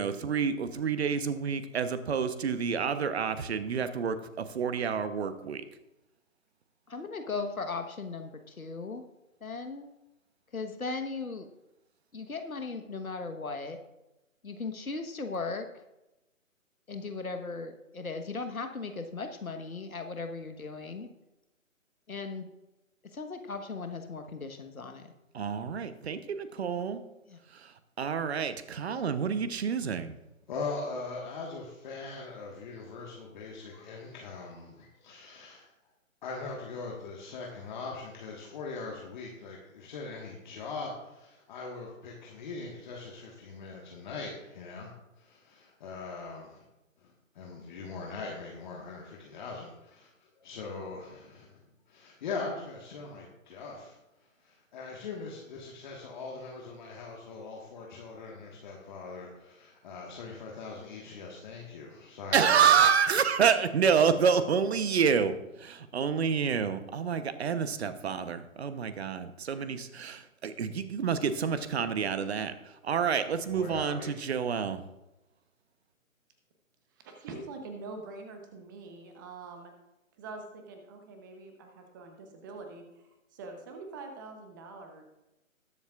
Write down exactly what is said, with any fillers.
know, three or three days a week, as opposed to the other option, you have to work a forty hour work week? I'm gonna go for option number two then, because then you you get money no matter what. You can choose to work and do whatever it is. You don't have to make as much money at whatever you're doing. And it sounds like option one has more conditions on it. All right. Thank you, Nicole. Yeah. All right. Colin, what are you choosing? Well, uh, as a fan of universal basic income, I'd have to go with the second option because forty hours a week, like you said, any job, I would have picked comedian because that's just fifteen minutes a night, you know? Um, and if you do more than that, you make more than one hundred fifty thousand. So, yeah, I'm just going to sit on my duff. And I assume this, this success of all the members of my household, all four children and their stepfather, uh, seventy-five thousand each, yes, thank you. Sorry. No, the, only you. Only you. Oh my God. And the stepfather. Oh my God. So many. You, you must get so much comedy out of that. All right, let's move oh, on to Joelle. Seems like a no-brainer to me. Um, because I was thinking, okay, maybe I have to go on disability. So seventy-five thousand dollars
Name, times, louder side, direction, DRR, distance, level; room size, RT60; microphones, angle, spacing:
voice 1, 0.0-5.6 25.3-27.0 27.6-27.7 28.0-30.2 62.3-65.3 65.6-72.5 72.8-74.8, right 6 dB, 50° right, 11 dB, 1.0 m, -28 dB
voice 2, 6.9-9.0 9.4-9.9 10.5-11.5 12.1-13.8 14.4-15.7 16.9-21.1 22.1-22.5 23.0-25.1 27.3-27.4, left 4 dB, 90° left, 7 dB, 1.4 m, -37 dB
voice 3, 30.5-35.7 36.2-46.6 47.0-50.1 50.4-51.6 51.9-54.0 54.4-62.7 73.5-74.2, left 4 dB, 35° left, -2 dB, 1.6 m, -41 dB
voice 4, 77.0-79.7 80.2-82.8 83.3-85.0, right 3 dB, 15° right, 4 dB, 0.8 m, -44 dB
20.0 x 7.2 x 2.5 m, 0.95 s
figure-of-eight pair, 145°, 41 cm